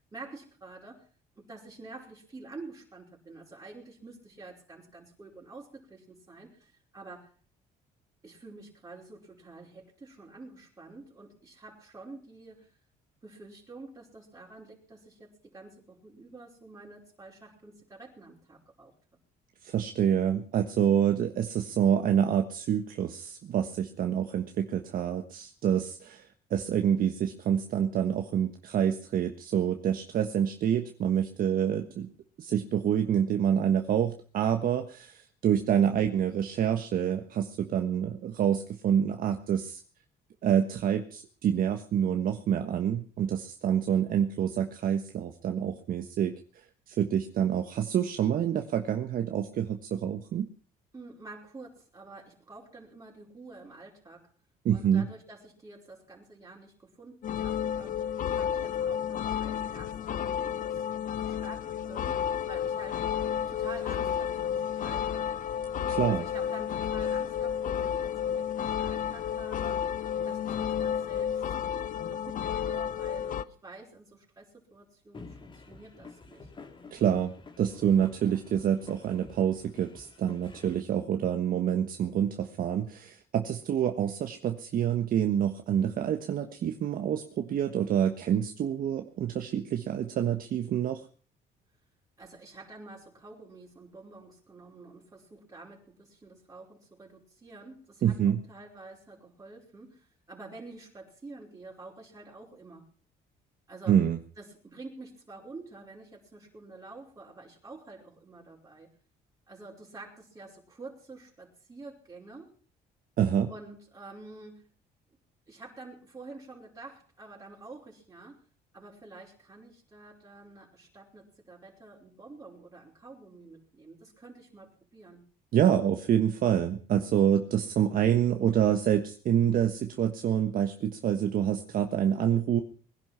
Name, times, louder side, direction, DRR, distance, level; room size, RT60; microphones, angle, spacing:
voice 1, 0.1-1.1 1.4-7.3 8.2-12.8 13.2-18.9 50.9-54.3 54.7-63.2 63.5-65.3 66.0-69.9 70.2-76.5 92.2-102.9 103.7-104.0 104.4-108.9 109.5-112.5 113.5-114.7 115.5-118.5 118.7-125.3, right 3 dB, 20° right, -3 dB, 5.0 m, -49 dB
voice 2, 19.6-26.2 26.5-32.1 32.4-39.8 40.4-46.3 46.9-50.5 54.6-55.1 65.9-66.2 76.9-91.0 98.0-98.4 103.9-104.2 113.2-113.5 125.5-132.6, right 9 dB, 55° right, 5 dB, 1.4 m, -27 dB
sound 1, 57.2-73.4, left 9 dB, 50° left, 0.8 m, -31 dB
sound 2, 75.1-80.8, left 4 dB, 30° left, 2.5 m, -50 dB
21.0 x 11.0 x 5.8 m, 0.42 s
cardioid pair, 110°, 17 cm